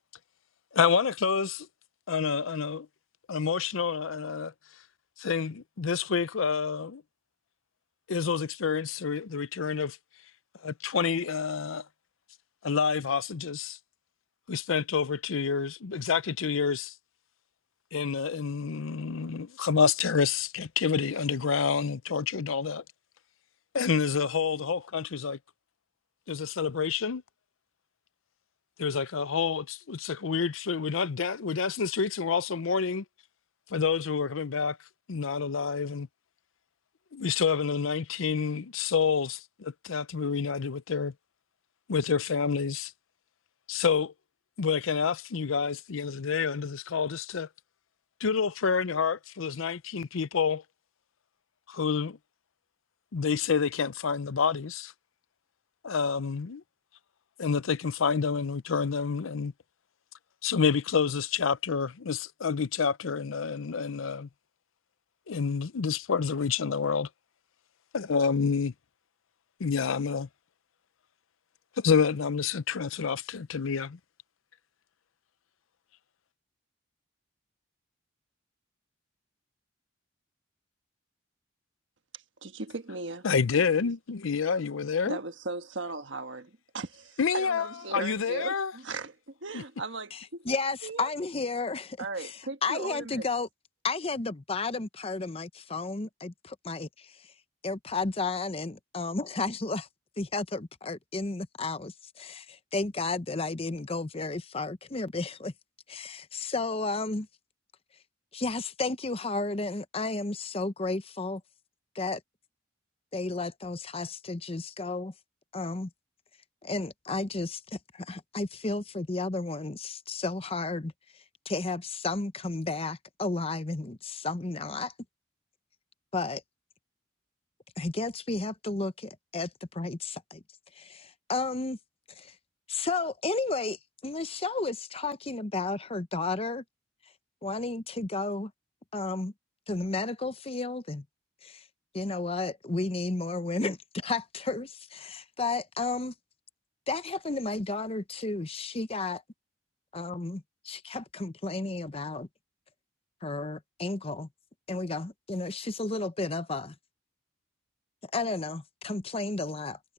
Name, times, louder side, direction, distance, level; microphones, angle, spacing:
voice 1, 0.7-1.7 2.1-2.9 3.3-4.5 5.2-7.0 8.1-10.0 10.6-11.9 12.6-13.8 14.5-16.9 17.9-22.8 23.7-25.4 26.3-27.2 28.8-33.0 33.7-34.8 35.1-36.1 37.1-41.1 41.9-42.9 43.7-44.1 44.6-47.5 48.2-50.6 51.7-52.2 53.1-54.9 55.8-56.6 57.4-59.5 60.4-64.3 65.3-67.1 67.9-68.7 69.6-70.3 71.8-74.0 83.2-85.2 87.2-88.7 89.5-89.6, left 6 dB, 85° left, 0.6 m, -28 dB
voice 2, 82.4-83.3 85.1-89.2 89.4-90.4 90.8-91.1 92.0-93.3, right 3 dB, 65° right, 1.5 m, -37 dB
voice 3, 90.1-93.5 93.8-97.3 97.6-99.9 100.2-105.5 105.9-107.3 108.3-111.4 111.9-112.2 113.1-115.1 115.5-115.9 116.6-120.9 121.5-124.9 126.1-126.4 127.8-130.4 130.7-131.8 132.1-132.3 132.7-136.6 137.4-138.5 138.9-139.3 139.7-141.0 141.4-141.6 141.9-146.1 146.9-149.2 149.9-152.3 153.2-154.3 154.7-156.7 158.0-159.8, left 3 dB, 30° left, 0.7 m, -33 dB
head